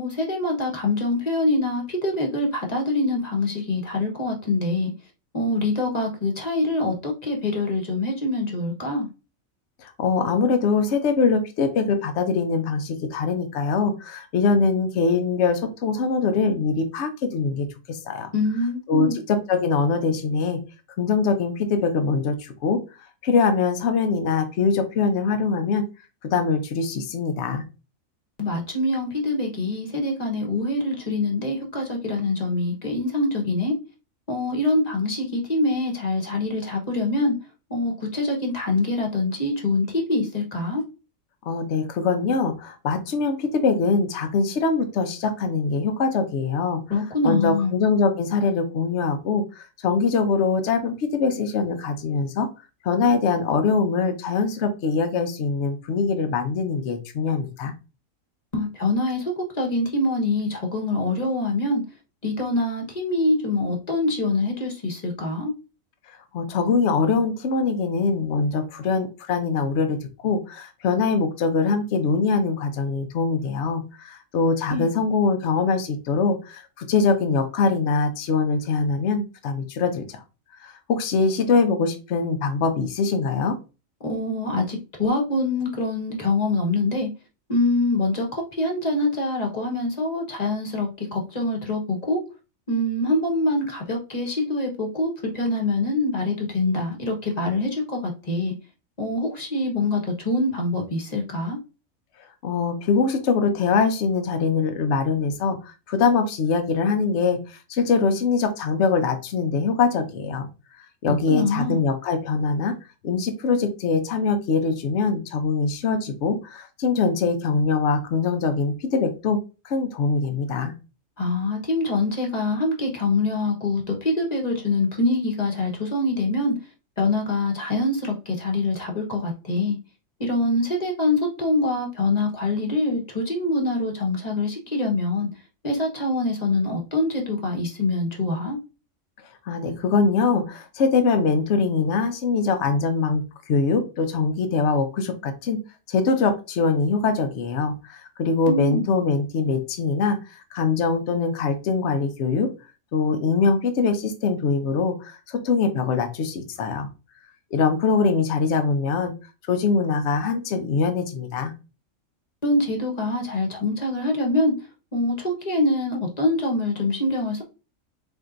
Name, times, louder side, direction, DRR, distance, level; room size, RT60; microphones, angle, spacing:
voice 1, 0.0-4.9 5.3-9.1 18.3-19.2 28.4-33.7 34.3-37.3 37.7-40.8 46.9-47.7 58.5-61.8 62.2-65.5 74.7-74.9 84.0-87.1 87.5-92.2 92.7-98.5 99.0-101.6 111.3-111.8 121.2-126.5 127.0-129.8 130.2-135.3 135.6-138.6 148.5-148.8 162.4-164.5 164.9-167.4, left 2 dB, 35° left, 1 dB, 1.2 m, -24 dB
voice 2, 9.8-18.3 18.9-19.1 19.5-20.6 21.0-22.8 23.2-25.8 26.2-27.7 41.5-46.8 47.2-52.5 52.8-57.7 66.3-80.2 80.6-83.6 102.4-110.5 111.0-112.8 113.0-119.4 119.6-120.7 139.5-145.6 145.9-152.5 152.9-156.9 157.5-159.1 159.5-161.5, left 4 dB, 60° left, 7 dB, 1.0 m, -23 dB
4.4 x 3.7 x 2.5 m, 0.30 s
omnidirectional pair, 1.4 m